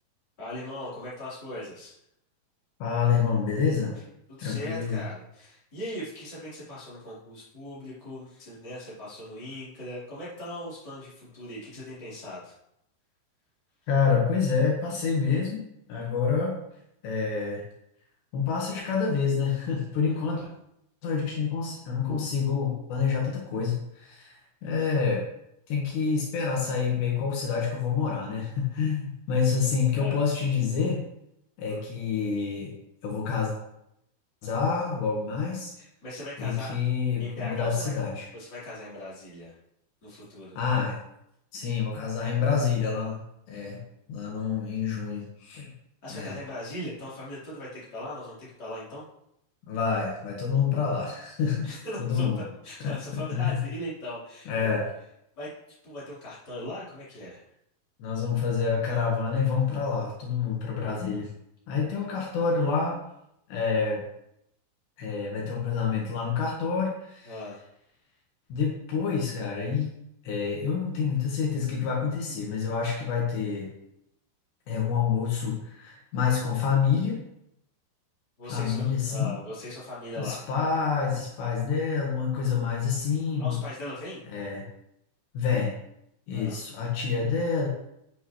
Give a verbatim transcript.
Fala, irmão, como é que estão as coisas? Fala, irmão, beleza? Tudo certo, Tranquilo. cara. E aí, eu fiquei sabendo que você passou no concurso público, que você, né, você passou no INCRA. Como é que estão os planos de futuro aí? O que que você tem pensado? Cara, pois é, passei mesmo. Agora, é, um passo de cada vez, né? Por enquanto, a gente não cons eu não consigo planejar tanta coisa. É, tem que esperar sair meio qual cidade que eu vou morar, né? Mas, assim, o que eu Ah, posso te dizer é que eu vou casar logo mais mas você vai e casar que em vou B H mudar ou de você vai, cidade. ou você vai casar em Brasília no futuro? Ah, sim, vou casar em Brasília, lá, é, lá no, em junho. Ah, você vai casar É, em Brasília? Então a família toda vai ter que ir pra lá? Nós vamos ter que ir pra lá então? vai, vai todo mundo pra lá. Todo Nós vamos pra, mundo. nós vamos pra Brasília então. É, Vai, tipo, vai ter um cartório lá? Como é que é? nós vamos fazer a caravana e vamos pra lá, todo mundo pra Brasília. Aí tem um cartório lá, é, é, vai ter um casamento lá no cartório. Ah, Depois, cara, aí é, eu não tenho muita certeza do que que vai acontecer, mas eu acho que vai ter é, um almoço mais com família, você e sua, família ah, assim, você e sua família os lá. pais, os pais dela, uma coisa mais Ah, os assim, pais dela vêm? é, vem, Ah, isso, a tia dela.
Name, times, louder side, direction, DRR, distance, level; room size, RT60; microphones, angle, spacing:
voice 1, 0.4-2.0 4.3-12.5 20.1-20.5 22.1-22.3 30.0-30.2 31.6-31.8 35.8-36.7 37.2-37.9 38.3-39.5 40.0-40.6 46.0-49.0 51.6-54.7 55.4-55.5 55.8-57.4 67.2-67.6 78.4-80.4 83.4-84.2 86.3-86.6, left 1 dB, 25° left, -9 dB, 4.4 m, -39 dB
voice 2, 2.8-4.0 4.4-5.0 13.9-15.6 15.9-16.6 17.0-17.7 18.3-20.4 21.0-25.2 25.7-31.0 31.6-32.7 33.0-33.5 34.4-35.7 36.4-38.3 40.6-41.0 41.5-43.2 43.5-43.8 44.1-45.7 46.1-46.4 49.7-51.7 52.0-52.4 52.8-53.6 54.5-54.8 58.0-61.3 61.7-63.0 63.5-64.0 65.0-67.4 68.5-69.9 70.2-73.7 74.7-77.2 78.5-79.3 80.2-83.6 84.3-84.6 85.3-85.7 86.3-87.7, left 6 dB, 75° left, -2 dB, 3.8 m, -27 dB
12.5 x 8.5 x 3.3 m, 0.79 s
omnidirectional pair, 5.1 m